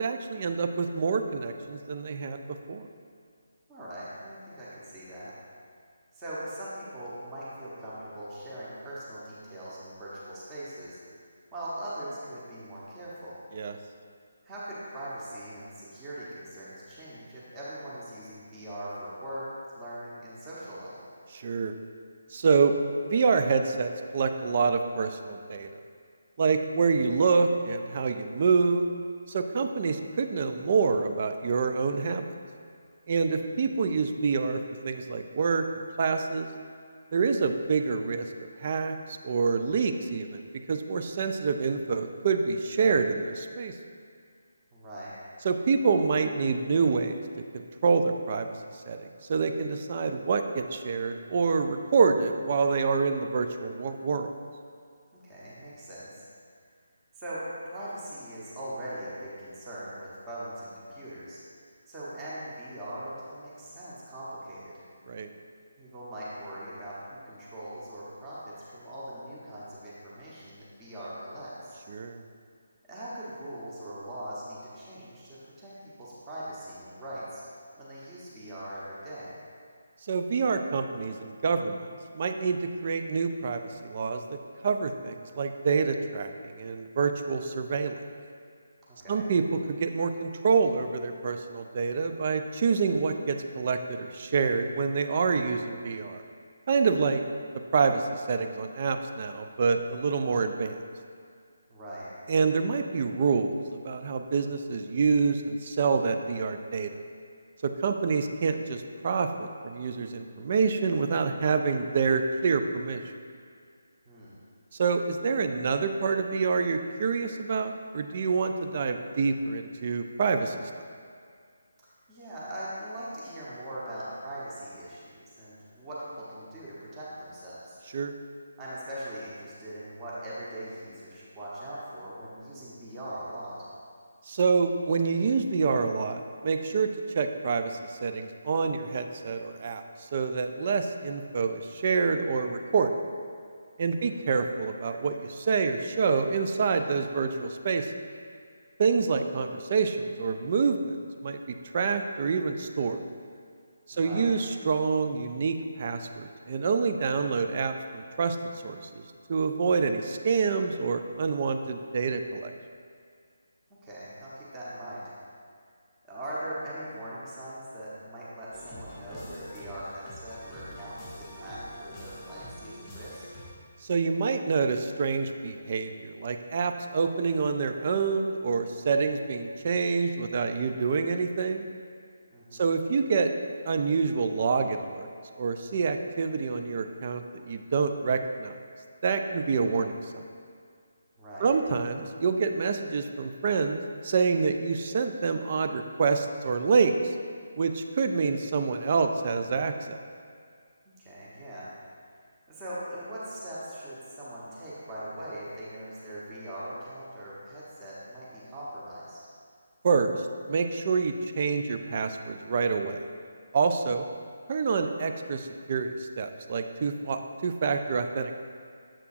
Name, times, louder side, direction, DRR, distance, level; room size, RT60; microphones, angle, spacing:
voice 1, 0.0-2.9 13.5-13.8 21.3-21.7 22.3-22.7 23.1-25.7 26.4-28.9 29.3-32.3 33.1-35.7 36.0-36.5 37.1-43.7 45.4-47.2 47.5-48.5 48.9-54.3 65.1-65.3 71.9-72.2 80.1-84.4 84.6-88.0 89.1-96.2 96.7-97.2 97.7-100.8 102.3-106.9 107.6-113.0 114.8-120.6 127.9-128.1 134.3-142.9 143.8-147.9 148.8-153.0 153.9-158.4 158.6-159.0 159.3-162.5 173.8-181.7 182.5-183.3 183.7-185.1 185.4-188.6 189.0-190.2 191.4-197.1 197.6-200.0 209.8-213.0 213.5-214.1 214.5-218.4, right 5 dB, 40° right, 7 dB, 0.3 m, -27 dB
voice 2, 3.7-5.3 6.1-11.0 11.5-13.4 14.4-19.5 19.7-21.0 33.3-33.5 44.7-45.2 55.2-56.3 57.2-61.4 61.9-64.7 65.8-71.8 72.9-75.7 76.0-77.4 77.8-79.3 88.9-89.3 101.7-102.1 114.1-114.3 122.1-127.8 128.6-133.7 143.8-144.1 153.9-154.3 163.8-165.0 166.0-173.2 182.3-182.7 191.2-191.5 200.8-201.7 202.5-209.2, right 1 dB, 15° right, -9 dB, 1.2 m, -40 dB
sound 1, 168.5-173.5, left 1 dB, 10° left, 0.9 m, -45 dB
7.3 x 6.6 x 2.6 m, 2.2 s
figure-of-eight pair, 150°, 0 cm